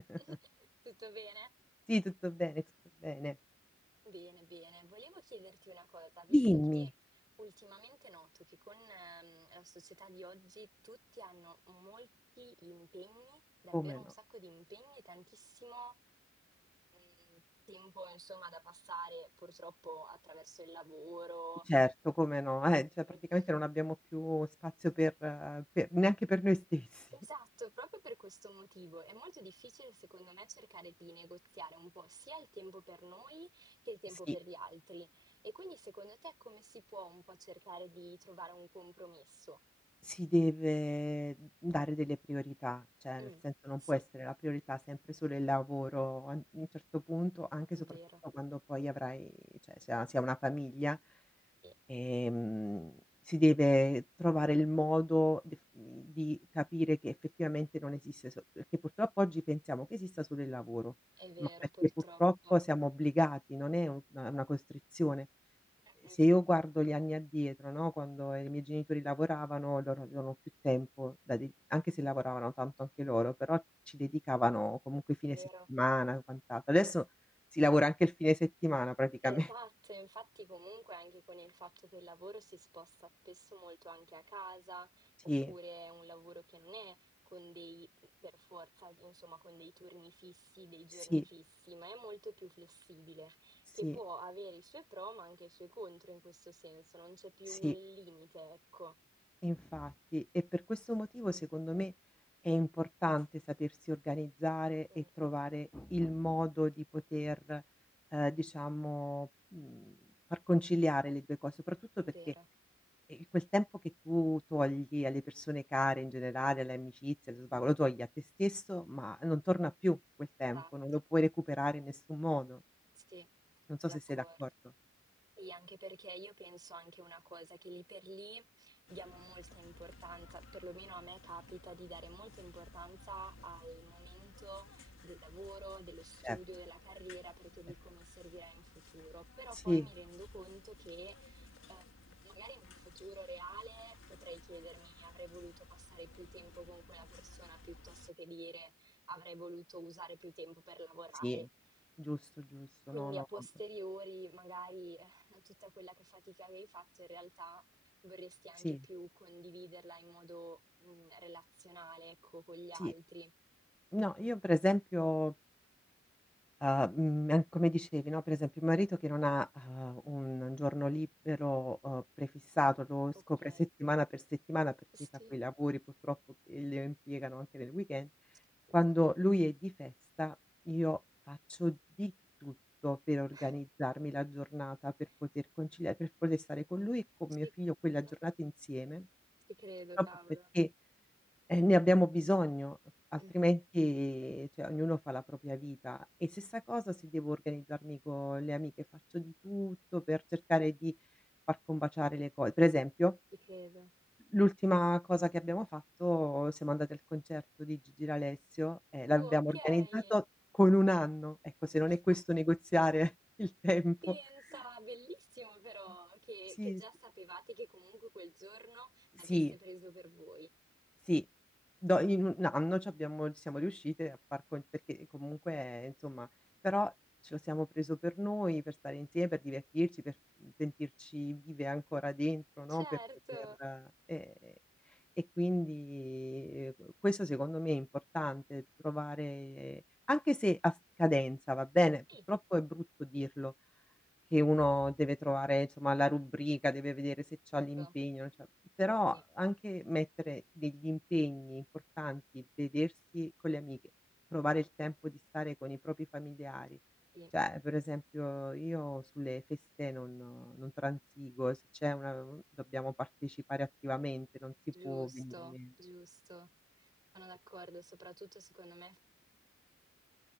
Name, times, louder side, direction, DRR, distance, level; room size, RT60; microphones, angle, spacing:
voice 1, 0.2-1.5 4.0-6.4 6.7-6.9 7.4-12.1 12.4-16.0 16.9-17.4 17.7-21.7 23.1-23.4 27.1-39.6 43.2-43.4 43.8-44.0 47.7-48.2 51.6-51.7 61.2-62.6 65.9-66.2 75.2-75.7 79.2-87.9 88.2-99.0 104.9-105.1 112.0-112.5 120.5-120.7 122.9-123.3 123.8-124.4 125.4-141.8 142.2-151.5 152.9-157.6 158.0-163.3 173.4-173.6 174.9-175.4 183.3-183.5 187.4-187.5 188.0-188.1 189.5-190.4 193.2-193.5 203.5-203.9 208.9-210.2 212.1-212.2 214.0-220.5 232.7-233.6 242.1-242.2 247.8-247.9 249.1-249.2 257.1-257.3 264.7-266.5 266.8-266.9 267.1-269.0, right 2 dB, 20° right, 6.2 m, -50 dB
voice 2, 1.9-2.6 3.0-3.4 6.3-6.9 13.7-14.0 21.7-27.1 34.3-34.4 40.0-46.7 46.9-47.9 48.3-49.3 49.9-51.0 51.9-52.9 53.2-60.9 61.4-61.5 61.8-61.9 62.2-65.3 66.0-70.4 70.6-75.4 75.7-77.1 77.5-79.5 85.3-85.5 90.9-91.2 93.8-93.9 97.5-97.7 99.4-101.9 102.4-107.6 108.1-109.9 110.3-112.0 113.1-113.7 114.1-120.0 120.4-122.6 123.7-124.5 136.2-136.4 139.5-139.9 151.2-151.4 152.0-153.2 158.6-158.8 162.8-162.9 163.9-165.3 166.6-174.8 175.3-176.2 176.5-178.1 178.7-179.9 180.2-180.4 180.7-181.0 181.3-182.1 182.4-182.5 182.8-184.9 185.2-189.1 190.0-190.1 190.5-190.7 191.5-192.8 193.1-198.7 199.1-200.9 201.5-203.2 204.3-210.2 210.5-213.1 213.4-214.0 216.6-216.8 219.2-219.5 221.0-221.2 221.8-224.6 224.9-226.3 226.6-226.9 227.2-230.1 230.4-232.8 233.3-233.8 234.1-234.5 234.9-239.8 240.1-243.5 244.3-247.3 247.5-248.3 248.8-251.6 252.0-253.8 254.3-256.7 257.3-262.4 262.7-264.5 264.8-265.7, left 1 dB, 5° left, 0.4 m, -34 dB
Walking Around Costco, 128.9-148.1, left 2 dB, 85° left, 1.6 m, -57 dB
open air
head